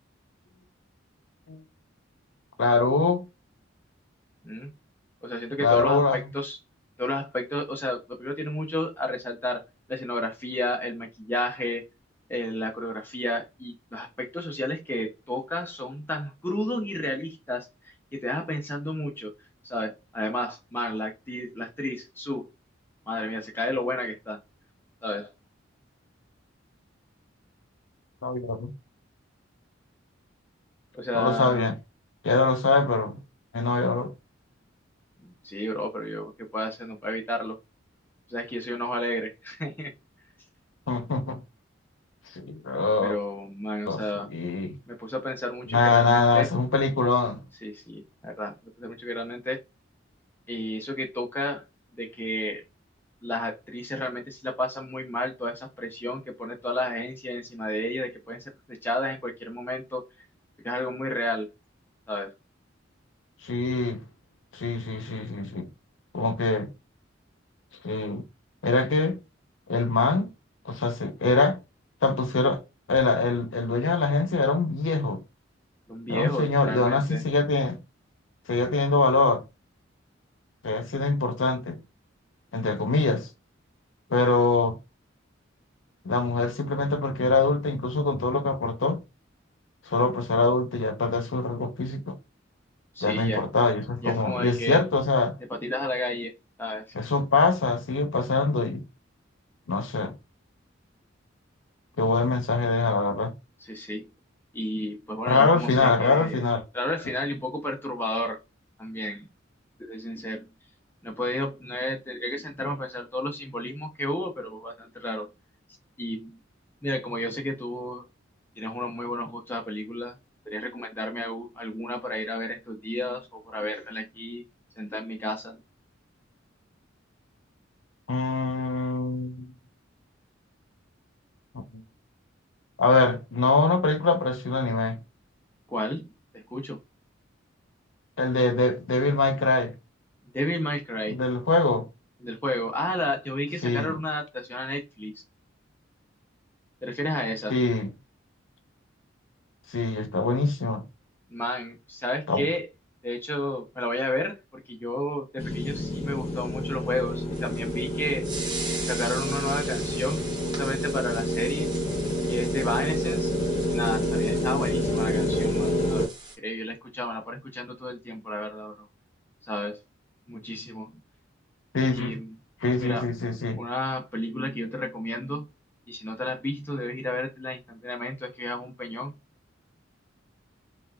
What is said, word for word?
Claro, Mm. O sea, siento que todos los claro, la- aspectos, todos los aspectos, o sea, lo primero tiene mucho a resaltar, la escenografía, el maquillaje, eh, la coreografía y los aspectos sociales que toca son tan crudos y realistas que te dejas pensando mucho, ¿sabes? Además, man, la actriz, la actriz, Su, madre mía, se cae de lo buena que está, ¿sabes? no, yo O no lo sea, sabía. Ya no lo sabe, pero mi novia, bro. sí, bro, pero yo, ¿qué puedo hacer? No puedo evitarlo. O sea, es que yo soy un ojo alegre. Sí, pero, Pero, man, o pero sea, sí. me puse a pensar mucho que Nada, nada, nada, eso es realmente, un peliculón. sí, sí, la verdad, me puse a pensar mucho que realmente, y eso que toca de que las actrices realmente sí la pasan muy mal, toda esa presión que pone toda la agencia encima de ellas, de que pueden ser echadas en cualquier momento, que es algo muy real, ¿sabes? Sí, sí, sí, sí, sí, sí. Como que, sí. Era que el man, o sea, se- era, tan pusieron, el, el, el dueño de la agencia era un viejo, Son era un viejos, señor, y aún así literalmente. seguía teniendo, seguía teniendo valor, seguía siendo importante, entre comillas. Pero la mujer simplemente porque era adulta, incluso con todo lo que aportó, solo por ser adulta y ya perder su rasgo físico, ya no Sí, ya, importaba. Y eso es ya es como, como y de es que cierto, o sea, de patitas a la calle, ¿sabes? eso pasa, sigue pasando y no sé, qué buen mensaje deja, la verdad. Sí, sí. Y pues bueno, no es Raro al como si es final, raro al que, final. claro, al final y un poco perturbador también, te soy sincero. No he podido, no he, tendría que sentarme a pensar todos los simbolismos que hubo, pero bastante raro. Y mira, como yo sé que tú tienes unos muy buenos gustos de películas, ¿podrías recomendarme algu- alguna para ir a ver estos días o para vérmela aquí, sentada en mi casa? Mm, a ver, no una película, pero sí un anime. ¿Cuál? Te escucho. El de, de Devil May Cry, Devil May Cry, del juego. del juego. Ah, la, yo vi que sacaron Sí, una adaptación a Netflix. ¿Te refieres a esa? sí, sí, está buenísimo. Man, ¿sabes Está- qué? De hecho, me la voy a ver porque yo de pequeño sí me gustaban mucho los juegos y también vi que sacaron una nueva canción justamente para la serie que es de Evanescence y nada, está bien, estaba buenísima la canción, man, ¿sabes? Creo, yo la escuchaba, la paro escuchando todo el tiempo, la verdad, bro, ¿sabes? Muchísimo. Sí, sí, Y sí, sí, sí, mira, sí, sí. una película que yo te recomiendo y si no te la has visto debes ir a vértela instantáneamente, es que es un peñón.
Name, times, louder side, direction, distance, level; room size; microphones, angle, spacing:
voice 1, 2.6-3.2 5.6-6.2 28.2-28.7 31.1-31.7 32.2-33.2 33.5-34.1 40.9-41.4 42.4-43.1 43.9-44.0 44.3-44.8 45.7-47.4 63.4-64.0 64.5-65.7 66.1-66.7 67.8-68.2 68.6-69.2 69.7-70.3 70.7-71.6 72.0-72.6 72.9-75.2 76.1-77.8 78.5-79.4 80.6-81.8 82.5-83.3 84.1-84.8 86.1-89.0 89.9-92.2 93.0-95.4 96.9-98.8 99.7-100.1 102.0-103.3 105.3-106.6 112.6-112.7 128.1-129.5 131.5-131.6 132.8-135.0 138.2-139.7 141.1-141.9 143.6-144.0 147.5-147.9 149.7-150.8 152.3-152.4 171.7-172.2 172.6-173.6, left 3 dB, 80° left, 0.6 m, -24 dB
voice 2, 5.2-6.6 7.0-9.6 9.9-11.8 12.3-17.7 18.1-19.3 19.6-22.5 23.1-24.4 25.0-25.3 30.9-31.7 35.3-37.6 38.3-39.9 43.0-44.3 44.9-46.5 47.6-49.6 50.5-51.6 52.0-52.6 53.2-58.4 58.8-60.0 60.6-61.5 62.1-62.3 75.9-77.2 93.0-93.4 94.0-94.8 95.5-96.3 96.6-96.8 103.6-104.1 104.5-106.4 106.7-108.4 108.8-109.3 109.8-110.5 111.0-115.3 116.0-116.4 116.8-118.1 118.6-120.2 120.5-124.4 124.8-125.6 135.7-136.1 136.3-136.8 140.3-141.2 142.2-145.2 146.8-147.5 151.3-152.7 153.0-154.4 154.7-158.3 158.8-160.2 160.6-161.7 162.3-163.3 163.7-166.1 166.4-168.9 169.5-169.8 170.3-170.9 171.9-172.3 172.8-173.0 173.6-175.4 175.9-179.1, left 1 dB, 10° left, 0.5 m, -32 dB
sound 1, 155.4-166.1, equal, 30° left, 1.0 m, -28 dB
sound 2, 157.3-166.3, right 3 dB, 25° right, 0.9 m, -40 dB
3.6 x 2.4 x 2.2 m
head